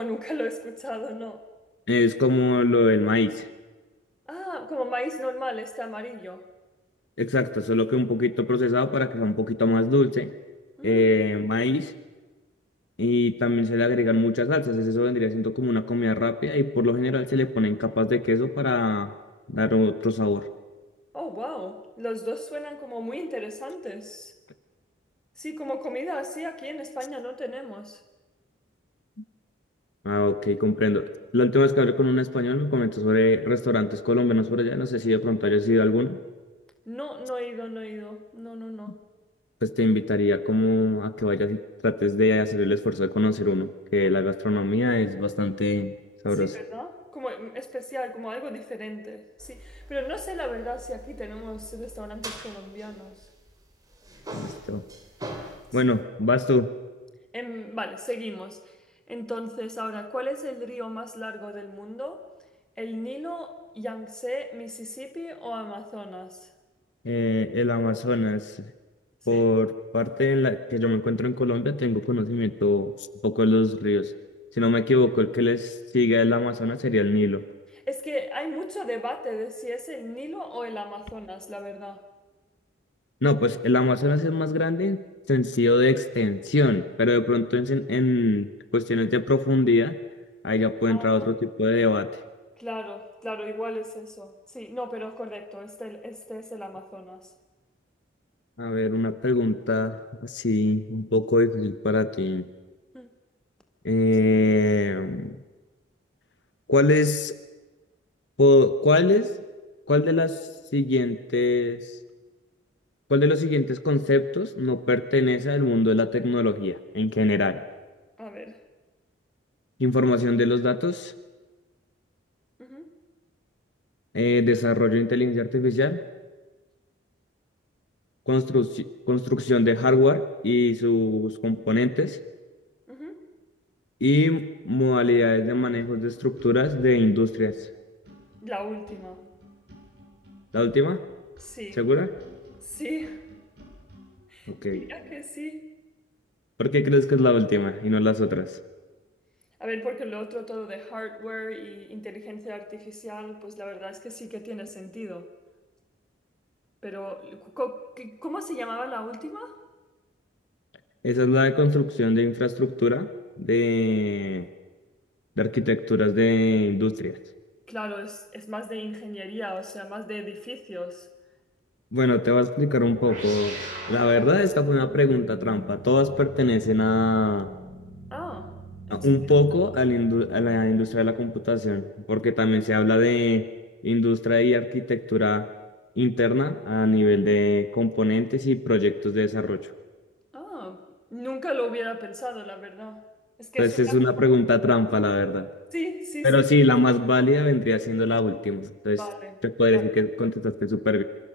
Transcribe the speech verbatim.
Nunca lo he escuchado, no. Es como lo del maíz. Ah, como maíz normal, está amarillo. Exacto, solo que un poquito procesado para que sea un poquito más dulce. Mm. Eh, maíz. Y también se le agregan muchas salsas. Eso vendría siendo como una comida rápida y por lo general se le ponen capas de queso para dar otro sabor. Oh, wow. Los dos suenan como muy interesantes. Sí, como comida así aquí en España no tenemos. Ah, ok, comprendo. La última vez que hablé con un español me comentó sobre restaurantes colombianos por allá. No sé si de pronto hayas ido a alguno. No, no he ido, no he ido. No, no, no. Pues te invitaría como a que vayas y trates de hacer el esfuerzo de conocer uno, que la gastronomía es bastante sabrosa. Sí, ¿verdad? Como especial, como algo diferente. Sí, pero no sé la verdad si aquí tenemos restaurantes colombianos. Listo. Bueno, vas tú. Em, vale, seguimos. Entonces, ahora, ¿cuál es el río más largo del mundo? ¿El Nilo, Yangtze, Mississippi o Amazonas? Eh, el Amazonas. Por sí. parte de la que yo me encuentro en Colombia, tengo conocimiento un poco de los ríos. Si no me equivoco, el que les sigue el Amazonas sería el Nilo. Es que hay mucho debate de si es el Nilo o el Amazonas, la verdad. No, pues el Amazonas es más grande en sentido de extensión, pero de pronto en, en cuestiones de profundidad, ahí ya puede entrar otro tipo de debate. Claro, claro, igual es eso. Sí, no, pero correcto, este, este es el Amazonas. A ver, una pregunta así un poco difícil para ti. Eh, ¿cuál es, po- cuál es, cuál de las siguientes, cuál de los siguientes conceptos no pertenece al mundo de la tecnología en general? A ver. Información de los datos, Ujú. eh, desarrollo de inteligencia artificial, construc- construcción de hardware y sus componentes Ujú. y modalidades de manejo de estructuras de industrias. La última. ¿La última? Sí, ¿Segura? sí, Ok. ya que sí. ¿Por qué crees que es la última y no las otras? A ver, porque lo otro todo de hardware y inteligencia artificial, pues la verdad es que sí que tiene sentido. Pero, co- qué- ¿cómo se llamaba la última? Esa es la de construcción de infraestructura de, de arquitecturas de industrias. Claro, es, es más de ingeniería, o sea, más de edificios. Bueno, te voy a explicar un poco. La verdad, esta fue una pregunta trampa. Todas pertenecen a, Ah, a ¿en un serio? poco a la, indu- a la industria de la computación, porque también se habla de industria y arquitectura interna a nivel de componentes y proyectos de desarrollo. Ah, nunca lo hubiera pensado, la verdad. Es que es Entonces es una casi... pregunta trampa, la verdad. Sí, sí, Pero sí, sí, la más válida vendría siendo la última. Entonces vale, te puedo decir vale. que contestaste súper bien.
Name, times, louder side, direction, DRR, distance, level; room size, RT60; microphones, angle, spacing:
voice 1, 0.0-1.4 4.3-6.4 10.8-11.0 21.1-24.3 25.4-28.0 36.9-39.0 46.5-53.2 57.3-58.6 59.1-62.2 62.8-66.5 69.3-69.4 77.9-82.0 90.9-91.2 92.6-97.2 102.9-103.1 118.2-118.6 122.6-122.9 132.9-133.2 138.4-139.2 141.4-141.8 142.7-143.2 144.3-145.7 149.6-155.3 156.8-159.6 167.7-171.1 178.1-178.5 178.9-179.1 190.3-190.8 191.1-193.0 193.4-193.8 195.7-196.4 199.0-199.4 199.7-199.8, equal, 5° left, 5 dB, 1.8 m, -35 dB
voice 2, 1.9-3.4 7.2-10.3 10.8-11.9 13.0-19.1 19.5-20.4 30.0-36.2 39.6-45.9 46.2-46.5 54.3-54.8 55.7-56.7 67.0-68.4 69.3-72.9 73.2-74.1 74.6-77.4 83.2-85.0 85.3-89.9 90.4-92.1 98.6-102.5 103.8-105.4 106.7-107.3 108.4-109.3 109.9-110.4 110.7-111.8 113.1-117.6 119.8-121.1 124.1-126.0 128.3-132.2 134.0-137.6 140.5-141.0 141.8-142.1 144.5-144.8 146.6-148.5 161.0-163.1 163.4-164.5 165.4-167.2 171.9-177.5 178.9-183.5 183.8-185.5 186.0-189.6 193.6-195.5 196.2-199.0 199.4-201.0, left 2 dB, 65° left, 13 dB, 1.1 m, -22 dB
sound 1, 49.4-53.6 53.9-56.0, right 1 dB, 20° right, 3.1 m, -42 dB
sound 2, 135.8-145.2, left 1 dB, 55° right, 7.9 m, -52 dB
sound 3, 172.9-181.7, right 2 dB, 40° right, 6.7 m, -40 dB
27.0 x 25.5 x 6.8 m, 1.3 s
head